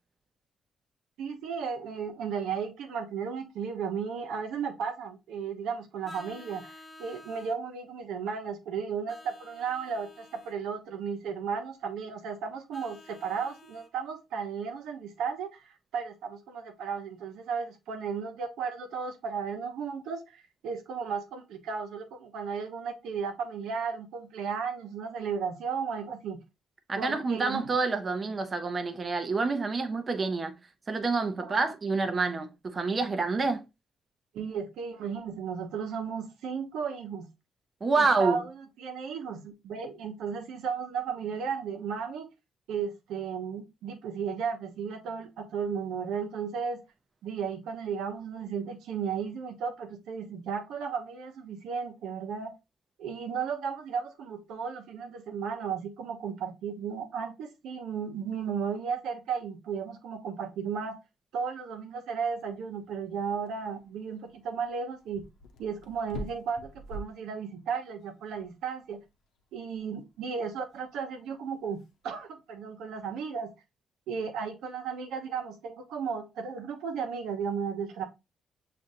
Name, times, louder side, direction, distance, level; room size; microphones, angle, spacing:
voice 1, 1.2-26.4 27.0-27.7 31.4-31.6 34.3-37.3 38.0-42.3 42.7-46.8 47.2-52.5 53.0-61.0 61.3-65.2 65.6-69.0 69.5-73.5 74.1-78.0, right 6 dB, 85° right, 0.8 m, -34 dB
Vehicle horn car horn honking, 6.0-7.6 9.1-10.6 12.7-13.9, left 2 dB, 20° left, 0.9 m, -50 dB
voice 2, 26.9-30.5 30.9-33.6 37.8-38.4, right 4 dB, 35° right, 0.6 m, -28 dB
sound 1, 62.3-72.2, left 1 dB, 80° left, 0.7 m, -47 dB
6.2 x 2.5 x 2.6 m
cardioid pair, 90°, 0 cm